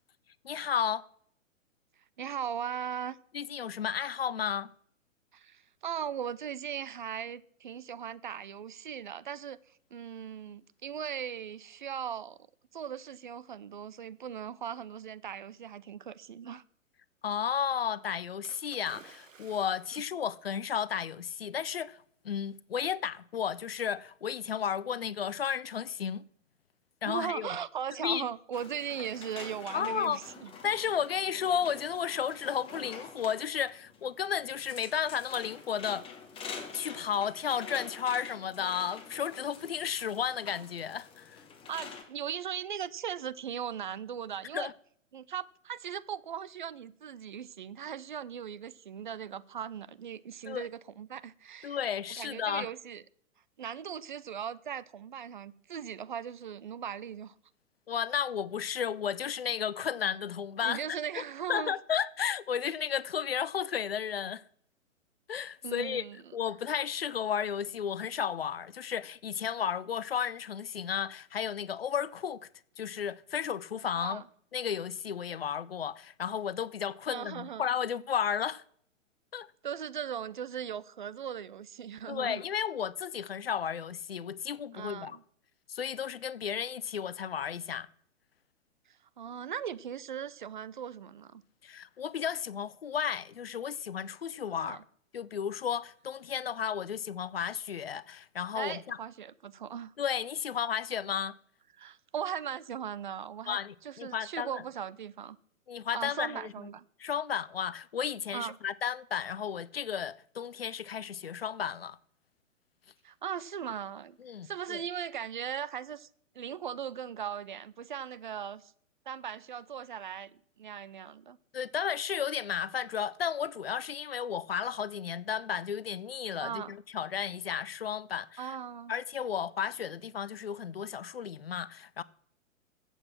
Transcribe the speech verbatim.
你好，你好啊。最近有什么爱好吗？嗯，我最近还挺喜欢打游戏的，但是，嗯，因为需要做的事情有很多，所以不能花很多时间打游戏，还挺可惜的。哦，打游戏呀，我其实我很少打游戏，但是嗯，我也打过，就是我以前玩过那个双人成行，然后还有好巧，对，我最近也是有玩这个游哦，戏。但是我跟你说，我觉得我手指头不灵活，就是我根本就是没办法那么灵活的去跑、跳、转圈儿什么的，手指头不听使唤的感觉。啊，有一说一，那个确实挺有难度的，因为，嗯，它它其实不光需要你自己行，它还需要你有一个行的这个 partner，你行的这对个同伴。对，我感觉这个游是的，戏难度其实主要在同伴上，自己的话就是努把力就好。哇，那我不是，我就是那个困难的同伴。你就是那个，我就是那个拖别人后腿的人，所以嗯，我不太适合玩游戏，我很少玩就是以前玩过双人成行啊，还有那个 Overcooked，就是分手厨房啊那个游戏我也玩过，然后我都比较困难，后来啊，我就不玩了。都是这种就是有合作的游戏。对，因为我自己很少玩游戏，我几乎不会玩，嗯，所以都是跟别人一起我才玩一下。哦，那你平时喜欢做什么呢？我比较喜欢户外，就是我喜欢出去玩儿。啊，就比如说冬天的话，我就喜欢滑雪。然后我哎，像，滑雪不错。对，你喜欢滑雪吗？我还蛮喜欢的，我还哇，你你就是滑单板，去过不少地方。你滑啊，单板双还是什么？板双板。双板哇，我以前是滑啊单板，然后我这个冬天是开始学双板了。啊，是吗？嗯，是不是对，因为感觉还是灵活度更高一点，不像那个单板需要坐下来那样那样的。对，单板是有点麻烦，主要，但我主要是因为我滑了好几年单板，就有点腻了，就想啊挑战一下双板。啊而且我滑雪的地方就是有很多小树林嘛。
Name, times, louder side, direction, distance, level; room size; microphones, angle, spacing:
voice 1, 0.4-1.0 3.3-4.7 17.2-26.2 27.0-27.5 28.0-28.3 29.7-30.2 30.6-36.1 36.7-41.4 44.5-44.7 50.5-50.7 51.6-52.7 57.9-60.8 61.2-61.3 61.5-64.4 65.3-66.0 66.3-72.5 72.8-74.2 74.5-78.6 79.3-79.5 82.1-85.2 85.7-87.9 91.6-94.8 95.1-99.0 100.0-101.4 103.5-104.6 105.7-106.7 107.0-112.0 114.2-114.8 121.5-128.6 128.9-132.0, left 8 dB, 50° left, 0.6 m, -33 dB
voice 2, 2.2-3.2 5.3-9.6 9.9-12.4 12.7-16.6 27.1-30.5 41.7-44.7 45.1-51.8 52.2-53.0 53.6-57.3 60.6-61.7 65.6-66.2 73.9-74.2 77.1-77.7 79.6-82.4 84.7-85.2 89.2-91.4 94.6-94.8 98.5-99.9 101.8-105.4 105.9-106.8 108.3-108.6 113.0-114.2 114.4-116.1 116.3-118.7 119.1-121.4 126.4-126.7 128.4-128.9, right 8 dB, 40° right, 0.6 m, -38 dB
Splash splatter, 18.4-20.2 21.2-21.3, right 5 dB, 70° right, 1.2 m, -54 dB
sound 1, 28.5-42.0, left 5 dB, 15° left, 1.6 m, -47 dB
15.0 x 8.1 x 6.0 m
figure-of-eight pair, 120°, 40 cm